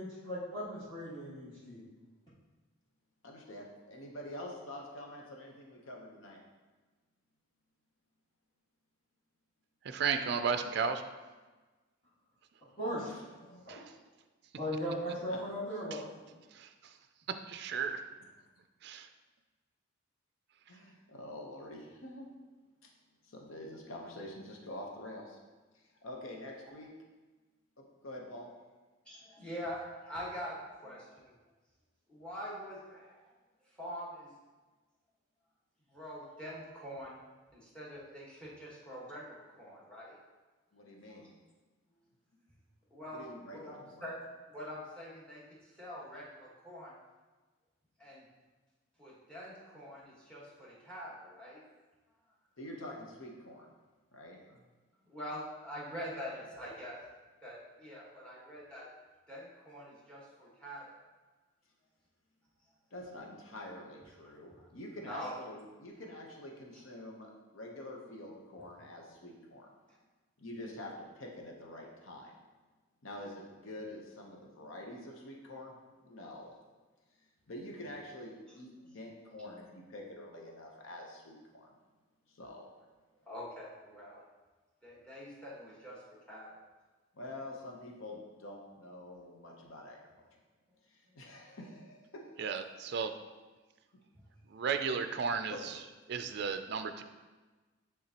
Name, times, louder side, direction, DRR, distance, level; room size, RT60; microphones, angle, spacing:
voice 1, 0.0-1.8 12.8-13.1 13.5-13.8 14.6-16.0, equal, 25° left, -12 dB, 1.7 m, -38 dB
voice 2, 3.2-6.4 13.1-13.9 15.3-15.4 20.7-22.3 23.2-25.4 25.7-26.9 27.8-28.5 40.7-41.3 43.1-44.1 52.6-53.7 54.1-54.4 62.9-69.7 70.4-72.3 73.0-76.5 77.2-81.8 82.3-82.7 87.1-90.0 90.8-92.2 95.5-95.6, left 1 dB, 75° left, 0 dB, 0.9 m, -47 dB
voice 3, 9.8-11.0 13.7-13.8 15.9-16.0 16.5-17.0 17.5-18.0 18.8-19.1 92.4-93.1 94.5-95.7 96.1-97.0, right 6 dB, 55° right, 8 dB, 0.4 m, -34 dB
voice 4, 29.0-31.3 32.1-33.1 33.8-34.3 35.9-37.2 37.5-40.1 42.9-43.8 44.0-44.2 44.5-46.9 48.0-48.2 49.0-51.6 55.1-57.0 57.4-58.9 59.3-60.9 65.0-65.3 83.3-84.2 84.8-86.0 86.3-86.6 91.1-91.2, equal, 5° left, -5 dB, 1.4 m, -44 dB
9.6 x 3.6 x 2.9 m, 1.2 s
head